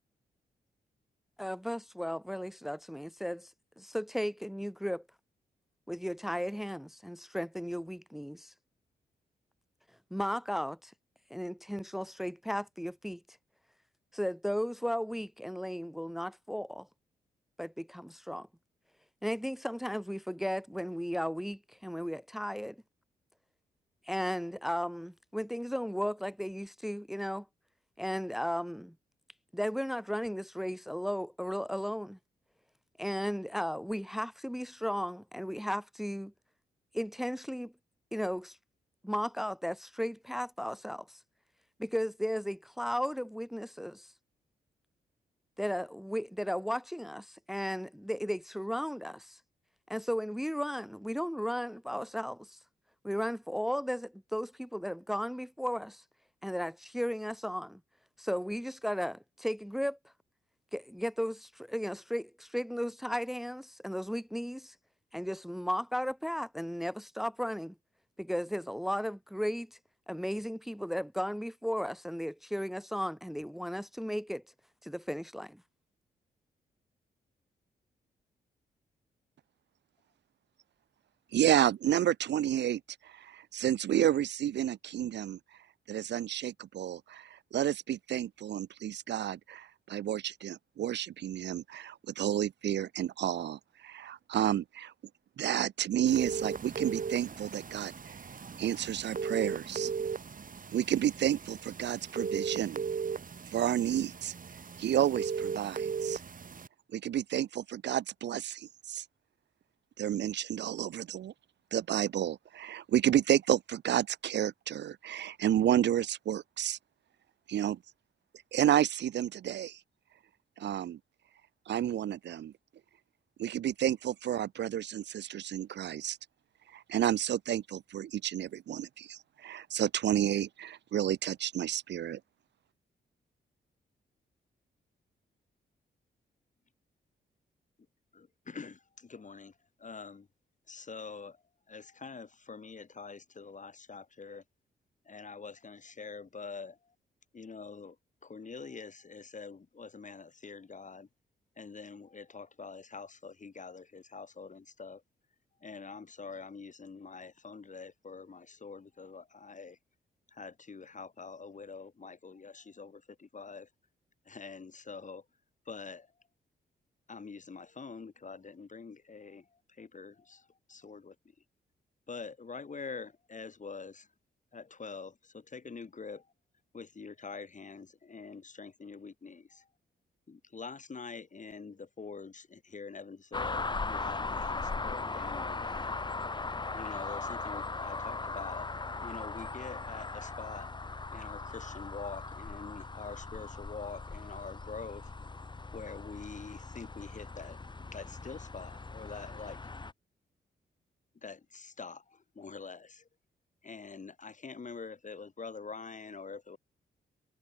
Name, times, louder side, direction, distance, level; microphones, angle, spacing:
voice 1, 1.4-3.5 3.8-5.0 5.9-8.5 10.1-10.9 11.3-13.2 14.1-16.9 17.6-18.5 19.2-22.8 24.1-27.4 28.0-28.9 29.5-32.2 33.0-36.3 36.9-37.7 38.1-38.6 39.0-41.1 41.8-44.1 45.6-49.4 49.9-52.6 53.0-56.0 56.4-57.8 58.2-60.0 60.7-64.7 65.1-67.7 68.2-69.7 70.1-74.4 74.8-75.6, equal, ahead, 1.1 m, -35 dB
voice 2, 81.3-85.4 85.9-94.9 95.4-98.2 98.6-99.9 100.7-102.8 103.5-104.3 104.8-106.2 106.9-109.0 110.0-111.3 111.7-116.8 117.5-117.8 118.5-119.8 120.6-121.0 121.7-122.5 123.4-126.2 126.7-132.2, right 11 dB, 80° right, 2.2 m, -31 dB
sound 1, 96.1-106.7, right 5 dB, 50° right, 3.2 m, -37 dB
voice 3, 138.1-140.3 140.7-144.4 145.0-146.9 147.3-148.0 148.2-151.1 151.6-155.0 155.6-159.8 160.3-163.7 164.2-165.3 165.6-166.1 167.1-171.1 172.1-174.1 174.5-176.3 176.7-179.7 180.3-185.9 186.7-188.8 189.0-190.7 191.1-195.1 195.7-199.7 201.2-203.1 203.6-206.6, left 5 dB, 45° left, 6.7 m, -45 dB
sound 2, 183.3-199.9, left 3 dB, 25° left, 1.2 m, -39 dB
supercardioid pair, 55°, 18 cm